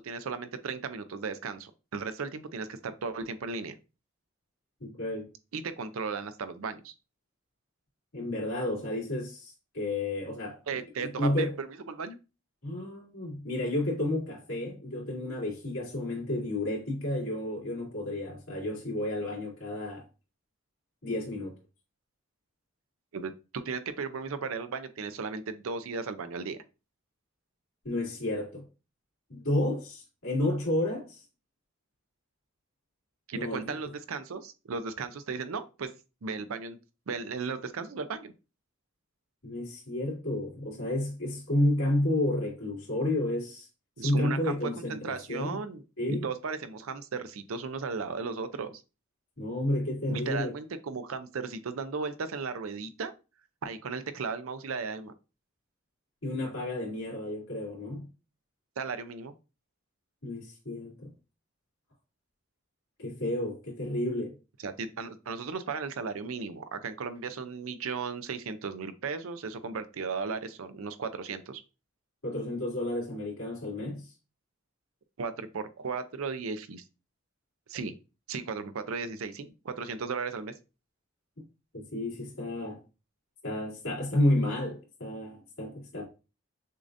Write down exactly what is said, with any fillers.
tienes solamente treinta minutos de descanso. El resto del tiempo tienes que estar todo el tiempo en línea. Okay. Y te controlan hasta los baños. En verdad, o sea, dices que, o sea... ¿Te, te toca pedir permiso para el baño? Mira, yo que tomo café, yo tengo una vejiga sumamente diurética, yo, yo no podría, o sea, yo sí voy al baño cada diez minutos. Tú tienes que pedir permiso para ir al baño, tienes solamente dos idas al baño al día. No es cierto. ¿Dos en ocho horas? Y te no. cuentan los descansos, los descansos te dicen, no, pues ve el baño, ve el, en los descansos ve al baño. No es cierto, o sea, es, es como un campo reclusorio, es, es, es como un campo de concentración, ¿sí? Y todos parecemos hamstercitos unos al lado de los otros. No, hombre, qué terrible. Literalmente como hamstercitos dando vueltas en la ruedita, ahí con el teclado, el mouse y la diadema. Y una paga de mierda, yo creo, ¿no? Salario mínimo. No es cierto. Qué feo, qué terrible. O sea, a nosotros nos pagan el salario mínimo. Acá en Colombia son un millón seiscientos mil pesos. Eso convertido a dólares son unos cuatrocientos. ¿cuatrocientos dólares americanos al mes? cuatro por cuatro, dieciséis. Sí, sí, cuatro por cuatro, dieciséis, sí. cuatrocientos dólares al mes. Pues sí, sí está, está, está, está muy mal. Está, está, está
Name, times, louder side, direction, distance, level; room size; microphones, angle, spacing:
voice 1, 0.0-3.8 5.5-6.9 10.7-12.2 23.1-26.6 33.3-35.9 36.2-36.8 37.1-38.3 44.0-45.8 46.2-48.8 50.1-53.1 53.6-55.1 58.8-59.3 64.6-71.6 75.2-76.8 77.7-77.9 78.3-80.5, right 5 dB, 80° right, 0.5 m, -36 dB
voice 2, 4.8-5.3 8.1-10.6 11.0-11.5 12.6-20.1 21.0-21.5 27.8-28.6 29.3-31.2 33.3-33.7 39.4-43.7 44.0-45.6 46.0-46.3 49.4-50.5 56.2-58.1 60.2-61.1 63.0-64.3 72.2-74.1 81.7-82.8 83.4-86.0, left 1 dB, 80° left, 2.6 m, -31 dB
6.5 x 2.5 x 2.6 m
head